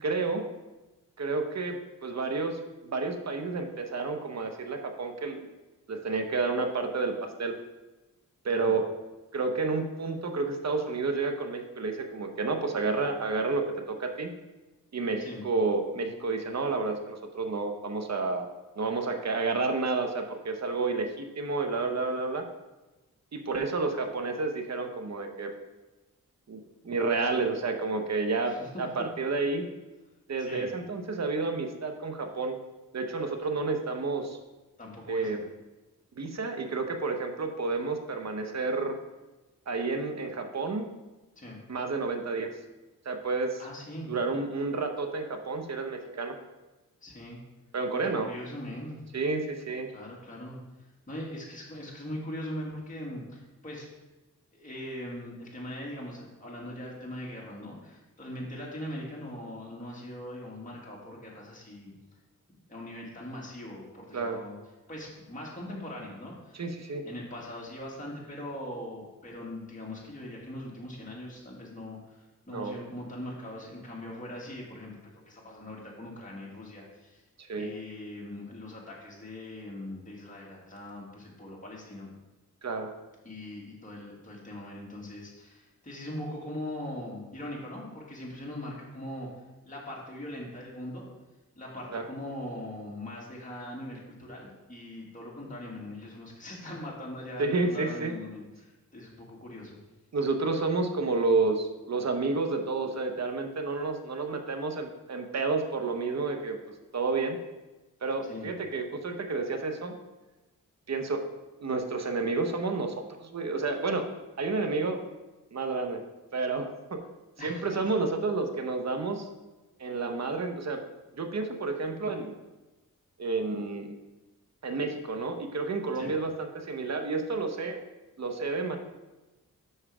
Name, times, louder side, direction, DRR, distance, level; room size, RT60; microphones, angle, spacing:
voice 1, 0.0-0.4 1.2-1.8 2.0-5.4 5.9-7.5 8.4-8.8 9.3-14.3 14.9-22.4 23.3-25.5 26.5-29.6 30.3-32.6 32.9-34.4 35.1-35.4 36.2-39.0 39.7-40.9 41.7-42.5 43.0-43.6 44.1-46.4 47.7-48.3 49.1-49.9 64.1-64.4 66.5-67.0 72.5-72.8 77.5-77.7 82.6-82.9 91.9-92.0 97.4-98.1 100.1-106.6 106.9-107.4 108.0-109.9 110.9-111.2 111.6-114.0 114.4-115.1 115.5-116.0 116.3-117.0 117.4-119.3 119.8-120.8 121.2-122.3 123.2-123.9 124.6-127.8 128.2-128.8, right 3 dB, 50° right, 5 dB, 0.9 m, -30 dB
voice 2, 28.5-29.1 30.4-30.7 34.8-35.4 41.4-41.6 43.6-44.1 47.0-47.4 47.9-49.0 49.9-50.6 51.1-53.9 54.5-61.9 62.7-64.6 64.9-66.7 67.0-77.2 77.6-82.1 83.2-89.3 89.6-91.1 91.5-99.8 108.3-108.5 117.4-117.9 125.9-126.1, left 1 dB, 25° left, -4 dB, 2.1 m, -41 dB
6.1 x 5.6 x 4.8 m, 1.1 s
cardioid pair, 60°, 34 cm